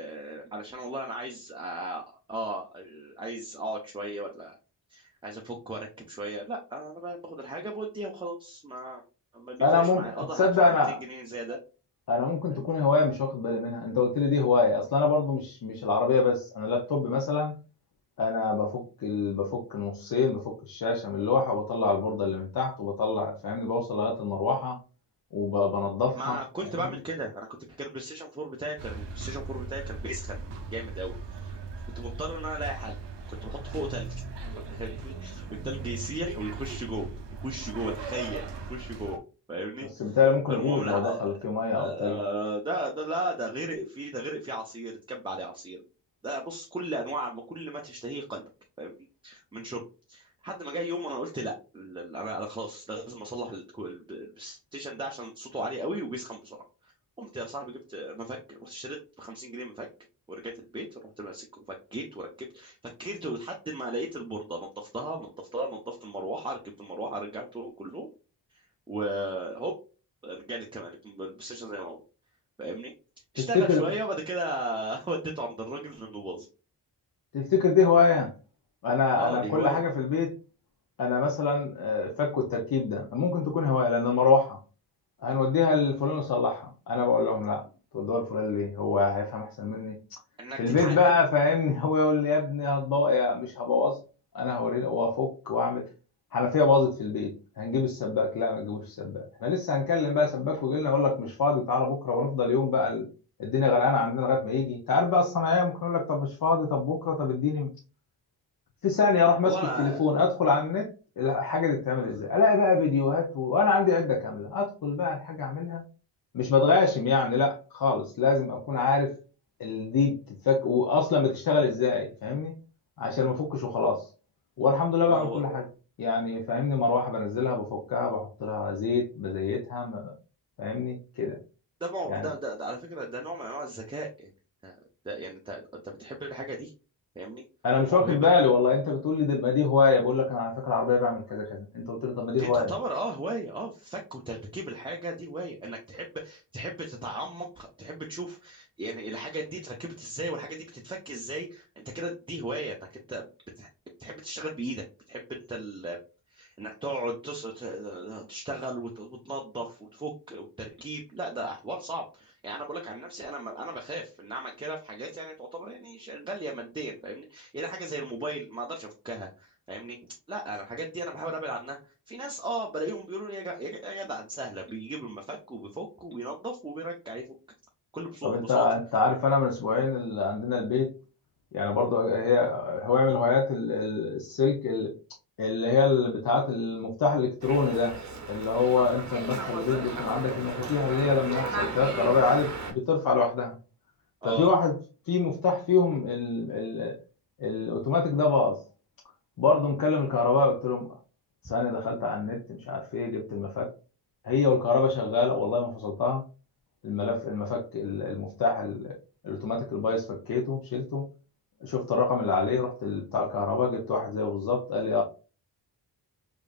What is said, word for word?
آآ علشان والله أنا عايز آآ آه، عايز أقعد شوية والّا عايز أفُك وأركّب شوية، لأ أنا بقى باخد الحاجة بودّيها وخلاص، ما ما أنا بيفرقش معايا، ممكن آه تصدق هادفع ميتين أنا جنيه زيادة. أنا ممكن تكون هواية مش واخد بالي منها، أنت قُلت لي دي هواية، أصل أنا برضه مش مش العربية بس، أنا اللابتوب مثلًا أنا بافُك ال بافُك النُصّين، بافُك الشاشة من اللوحة وباطلّع البوردة اللي من تحت وباطلّع فاهمني، باوصل لغاية المروحة وب ما بانضّفها كنت باعمل فاهمني. كده، أنا كنت كان الPlayStation فور بتاعي كان الPlayStation فور بتاعي كان بيسخن جامد أوي، كنت مضطر إن أنا ألاقي حل، كنت باحط فوقه تلج فاهمني، والتلج يسيح ويخش جوّه، يخش جوّه تخيّل، يخش جوّه فاهمني، بس بيتهيأ لي ممكن فالمهم يبوظ لو لح دخل فيه مَيّة أو تلج. آآ ده ده لأ ده غرق فيه، ده غرق فيه عصير، اتكب عليه عصير، ده بُص كل أنواع ما كل ما تشتهيه قلبك فاهمني، من شرب، لحد ما جه يوم وأنا قُلت لأ، ال ال أنا أنا خلاص لازم أصلّح الك الب الPlayStation ده عشان صوته عالي أوي وبيسخن بسرعة، قُمت يا صاحبي جبت مفك، رُحت اشتريت بخمسين جنيه مفك، ورجعت البيت رُحت ماسك وفكيت وركبت، فكيت لحد ما لقيت البوردة، نضفتها، نضفتها، نضفت المروحة، ركبت المروحة، رجعتهم كلّهم، وهوب رجع لي كمان الPlayStation زي ما هو فاهمني، اشتغل تفتكر شوية وبعد كده وديته عند الراجل لأنه باظ. تفتكر دي هواية؟ أنا آه أنا دي كل هواية. حاجة في البيت أنا مثلًا آآ الفك والتركيب ده ممكن تكون هواية، لأن المروحة هنودّيها لفلان يصلّحها، أنا باقول لهم لأ، تودّوها لفلان ليه؟ هو هيفهم أحسن منّي؟ إنك في البيت تتعلم. بقى فاهمني، هو يقول لي: "يا ابني هتبو يا مش هابوّظها، أنا هاورّي وأفُك وأعمل." حنفية باظت في البيت، هنجيب السباك، لأ ما تجيبوش السباك، إحنا لسه هنكلّم بقى سباك وييجي لنا يقول لك مش فاضي تعالَ بُكرة ونفضل يوم بقى ال الدنيا غرقانة عندنا لغاية ما ييجي، أنت عارف بقى الصنايعية ممكن يقول لك طب مش فاضي، طب بُكرة، طب ادّيني في ثانية أروح هو ماسك أنا التليفون أدخل على النت الحاجة دي بتتعمل إزاي، ألاقي بقى فيديوهات و وأنا عندي عدة كاملة، أدخل بقى الحاجة أعملها مش باتغاشم يعني لأ خالص، لازم أكون عارف ال دي بتتفك وأصلًا بتشتغل إزاي فاهمني، عشان ما أفُكش وخلاص، والحمد لله ما باعمل هو كل حاجة، يعني فاهمني مروحة بانزّلها بافُكّها باحط لها زيت بازيّتها م فاهمني كده، ده مو ده, يعني ده, ده على فكرة ده نوع من أنواع الذكاء يعني، ده يعني أنت أنت بتحب الحاجة دي فاهمني، أنا مش واخد وبما بالي والله أنت بتقول لي د ما دي هواية، باقول لك أنا على فكرة العربية باعمل كذا، كذا، أنت قُلت لي طب ما دي دي هواية. تعتبر اه هواية، اه فك وتركيب الحاجة دي هواية، انك تحب تحب تتعمق، تحب تشوف يعني الحاجة دي اتركبت ازاي والحاجة دي بتتفك ازاي، انت كده دي هواية، انك انت بتح- بتحب تشتغل بإيدك، بتحب انت ال... انك تقعد تص... ت- تشتغل وت... وتنظف وتفك والتركيب، لا ده حوار صعب، يعني انا بقول لك عن نفسي انا ما... انا بخاف ان اعمل كده في حاجات يعني تعتبر يعني ش- غالية ماديا فاهمني، يعني حاجة زي الموبايل ما اقدرش افكها فاهمني، لا انا الحاجات دي انا بحاول ابعد عنها، في ناس اه بلاقيهم بيقولوا لي يا جا- يا جا- يا جدع دي سهله، بيجيب المفك وبيفك وبينظف وبيرجع يفك بكل طب بسو- أنت بساطه. أنت عارف أنا من أسبوعين ال عندنا البيت يعني برضه هي هواية من هوايات ال ال السلك ال اللي هي ال بتاعة المفتاح الإلكتروني ده، اللي هو أنت مدخّل البيت بيكون عندك المفاتيح اللي هي لمّا يحصل تيار كهربائي عالي بترفع لوحدها، ففي اه واحد في مفتاح فيهم ال ال الأوتوماتيك ده باظ، برضه مكلم الكهربائي قُلت لهم ثانية دخلت على النت مش عارف إيه، جِبت المفك هي والكهربا شغالة والله ما فصلتها، الملف المفك ال المفتاح ال الأوتوماتيك البايظ فكيته شِلته، شُفت الرقم اللي عليه رُحت لبتاع الكهربا جِبت واحد زيه بالضبط قال لي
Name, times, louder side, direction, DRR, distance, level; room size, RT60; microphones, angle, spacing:
voice 1, 0.0-4.6 4.9-9.0 9.3-11.6 12.5-12.7 26.2-30.4 30.7-31.6 31.9-33.0 33.3-34.1 34.6-37.1 37.4-38.4 38.7-39.2 39.5-40.2 40.5-41.3 41.7-45.8 46.2-48.4 48.8-48.9 49.2-49.8 50.1-56.6 56.8-56.9 57.2-59.9 60.3-68.1 68.5-69.7 70.2-72.0 72.6-72.9 73.3-76.5 79.2-79.8 90.4-91.2 109.4-110.2 112.1-112.2 125.1-125.4 131.8-134.3 134.6-134.8 135.0-136.7 137.2-137.4 137.8-138.2 142.4-153.3 153.6-153.7 154.0-156.0 156.3-170.0 170.3-171.8 172.1-177.4 177.9-178.6 194.2-194.5, right 1 dB, 15° right, 2 dB, 0.3 m, -36 dB
voice 2, 9.6-11.0 12.1-17.5 18.2-24.8 25.3-26.4 40.0-42.2 73.5-73.8 77.3-78.3 78.8-80.3 81.0-84.6 85.2-87.6 87.9-90.2 90.6-94.0 94.3-95.9 96.3-103.1 103.4-107.7 108.8-110.9 111.2-115.8 116.3-119.1 119.6-122.5 123.0-124.1 124.6-125.6 126.0-130.1 130.6-131.4 132.1-132.3 137.6-142.7 178.2-180.9 181.5-184.9 185.4-187.9 188.3-193.6 194.2-194.7 195.1-196.9 197.4-198.6 199.4-200.9 201.4-203.7 204.2-206.2 206.8-208.9 209.2-211.0 211.6-215.0, left 4 dB, 60° left, 0 dB, 0.6 m, -25 dB
sound 1, 28.8-39.2, right 4 dB, 80° right, 0.7 m, -38 dB
Dog, 187.4-192.7, right 3 dB, 45° right, 0.7 m, -35 dB
5.0 x 2.5 x 2.3 m, 0.33 s
wide cardioid pair, 165°, 41 cm